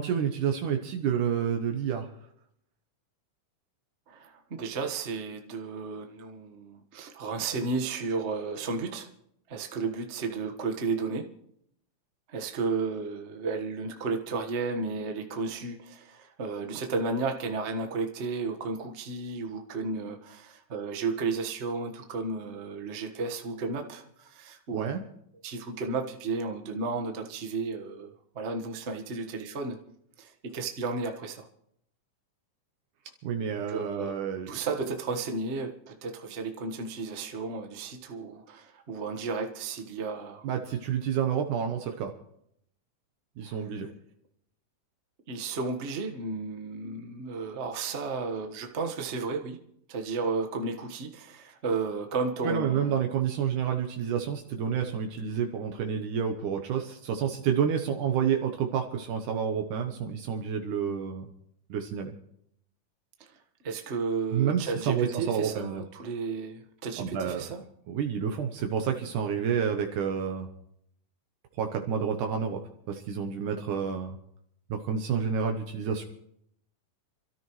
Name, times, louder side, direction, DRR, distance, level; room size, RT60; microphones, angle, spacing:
voice 1, 0.0-2.1 24.7-25.0 33.2-34.6 40.4-42.1 43.4-43.9 52.4-61.3 61.7-62.1 64.3-65.8 67.0-67.4 67.9-70.5 71.6-72.6 72.9-74.2 74.7-76.1, right 7 dB, 75° right, 4 dB, 2.5 m, -29 dB
voice 2, 4.1-9.1 9.5-11.3 12.3-24.9 25.4-29.8 30.2-31.5 33.7-34.1 34.5-40.5 43.4-43.7 45.3-49.6 49.9-52.9 63.2-63.3 63.6-67.6, right 4 dB, 60° right, 4 dB, 0.7 m, -33 dB
27.0 x 13.5 x 3.1 m, 0.71 s
omnidirectional pair, 3.7 m